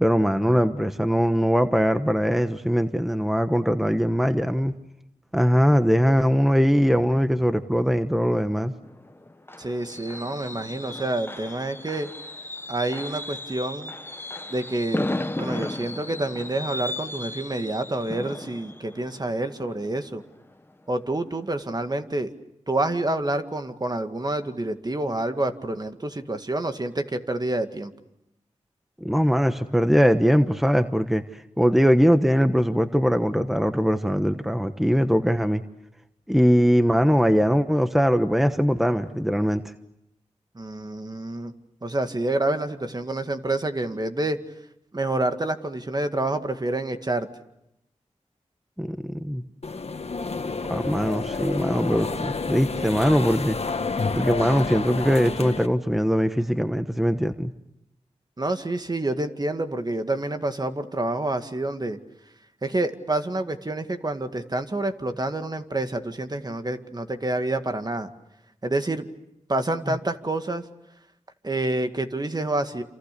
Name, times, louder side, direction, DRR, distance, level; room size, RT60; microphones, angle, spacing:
voice 1, 0.0-4.7 5.3-8.7 29.0-35.6 36.3-39.6 48.8-49.4 50.7-53.6 54.1-57.5, equal, ahead, 9 dB, 1.1 m, -21 dB
Fireworks, 8.8-20.5 20.9-21.2 21.4-21.5, left 1 dB, 20° left, 1.2 m, -35 dB
voice 2, 9.6-12.1 12.7-13.9 14.5-15.1 15.4-20.2 20.9-22.3 22.7-27.9 40.6-41.5 41.8-44.4 44.9-47.3 58.4-62.0 62.6-68.1 68.6-69.1 69.5-70.6 71.4-72.8, right 2 dB, 35° right, 7 dB, 2.0 m, -28 dB
sound 1, 49.6-55.7, left 4 dB, 55° left, 1.6 m, -29 dB
28.5 x 27.5 x 6.8 m, 0.84 s
cardioid pair, 55°, 12 cm